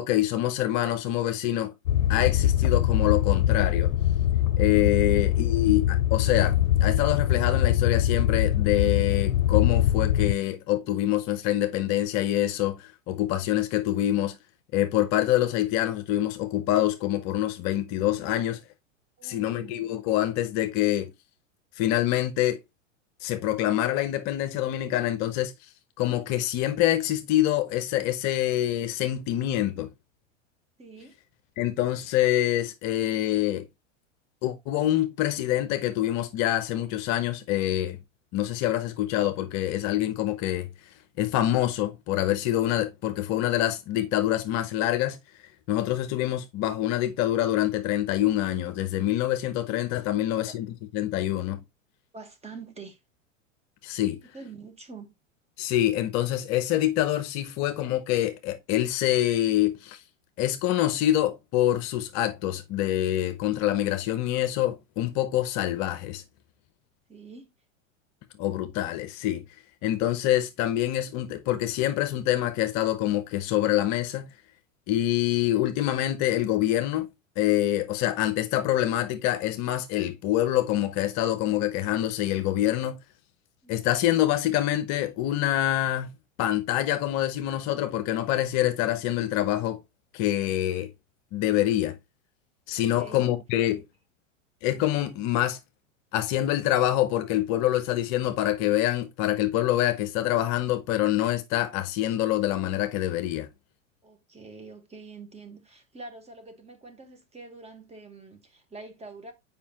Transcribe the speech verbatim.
ok, somos hermanos, somos vecinos, ha existido como lo contrario. Eh, y, o sea, ha estado reflejado en la historia siempre de cómo fue que obtuvimos nuestra independencia y eso, ocupaciones que tuvimos. Eh, por parte de los haitianos estuvimos ocupados como por unos veintidós años, si no me equivoco, antes de que finalmente se proclamara la independencia dominicana. Entonces, como que siempre ha existido ese, ese sentimiento. Sí. Entonces, eh, hubo un presidente que tuvimos ya hace muchos años, eh, no sé si habrás escuchado, porque es alguien como que es famoso por haber sido una, de- porque fue una de las dictaduras más largas. Nosotros estuvimos bajo una dictadura durante treinta y un años, desde mil novecientos treinta hasta mil novecientos setenta y uno. Bastante. Sí, Eso es mucho. sí, entonces ese dictador sí fue como que eh, él se es conocido por sus actos de contra la migración y eso un poco salvajes. Sí. O brutales, sí. Entonces también es un, te- porque siempre es un tema que ha estado como que sobre la mesa y últimamente el gobierno, eh, o sea, ante esta problemática es más el pueblo como que ha estado como que quejándose y el gobierno está haciendo básicamente una pantalla, como decimos nosotros, porque no pareciera estar haciendo el trabajo que debería, sino Ok. como que es como más haciendo el trabajo porque el pueblo lo está diciendo para que vean, para que el pueblo vea que está trabajando, pero no está haciéndolo de la manera que debería. Ok, ok, entiendo. Claro, o sea, lo que tú me cuentas es que durante mm, la dictadura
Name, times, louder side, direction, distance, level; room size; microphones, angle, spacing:
voice 1, 0.0-1.7 2.1-3.9 4.6-14.4 14.7-18.6 19.2-21.1 21.8-22.6 23.2-25.7 26.0-29.9 31.6-33.7 34.4-38.0 38.3-45.2 45.7-50.7 50.9-51.6 53.8-54.2 55.6-60.0 60.4-66.2 68.4-69.4 69.8-74.3 74.9-77.1 77.4-83.0 83.7-86.1 86.4-89.8 90.1-90.9 91.3-92.0 92.7-93.8 94.6-95.6 96.1-103.5, left 13 dB, 45° left, 0.8 m, -26 dB
sound 1, 1.9-10.4, left 11 dB, 80° left, 0.6 m, -23 dB
voice 2, 5.1-5.8 19.2-19.7 30.8-31.1 50.1-50.5 52.1-53.0 54.3-55.1 67.1-67.5 83.6-83.9 92.9-93.2 104.0-109.3, right 3 dB, 15° right, 1.5 m, -45 dB
6.9 x 5.2 x 2.9 m
hypercardioid pair, 95°, 39 cm